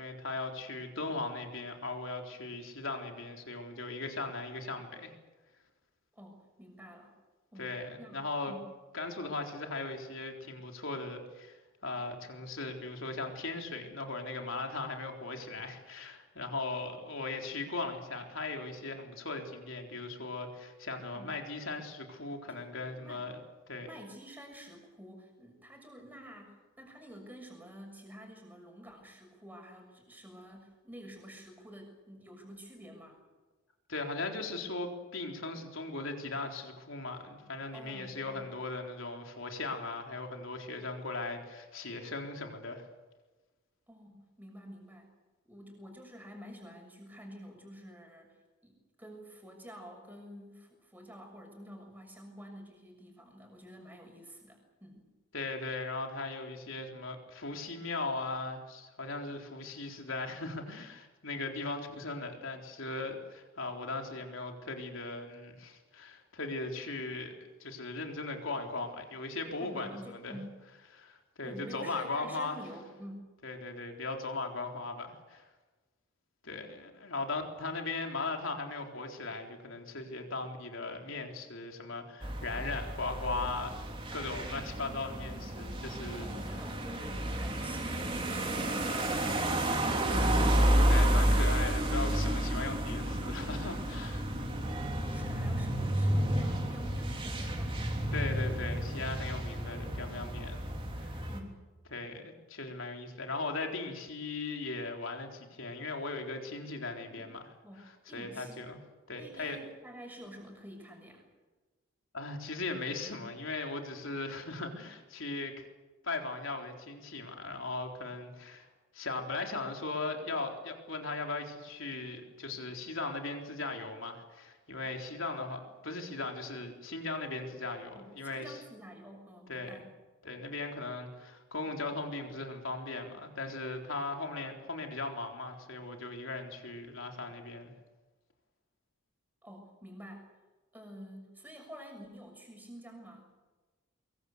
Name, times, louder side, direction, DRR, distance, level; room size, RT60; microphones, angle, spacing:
voice 1, 0.0-5.1 7.6-8.5 8.9-23.3 23.7-23.9 33.9-42.8 55.3-70.4 70.9-72.6 73.4-75.4 76.4-83.7 84.1-86.3 90.9-94.3 98.1-100.6 101.0-101.2 101.9-107.4 107.8-108.8 109.1-109.6 112.1-115.6 116.0-118.7 118.9-128.6 129.5-129.7 130.2-137.7, left 3 dB, 65° left, 3 dB, 4.0 m, -38 dB
voice 2, 6.1-7.1 7.5-7.7 8.0-8.7 21.1-21.4 22.6-22.7 23.0-23.2 23.8-33.2 37.7-38.5 43.9-45.1 45.4-48.4 48.6-55.1 69.6-70.6 71.4-73.3 86.2-90.8 95.1-98.1 101.3-101.6 107.1-107.3 107.6-108.8 109.2-111.2 127.9-129.9 139.4-140.3 140.7-143.3, equal, 10° right, 2 dB, 6.7 m, -49 dB
sound 1, 82.2-101.4, right 1 dB, 25° right, 3.2 m, -31 dB
24.0 x 23.0 x 8.2 m, 1.2 s
head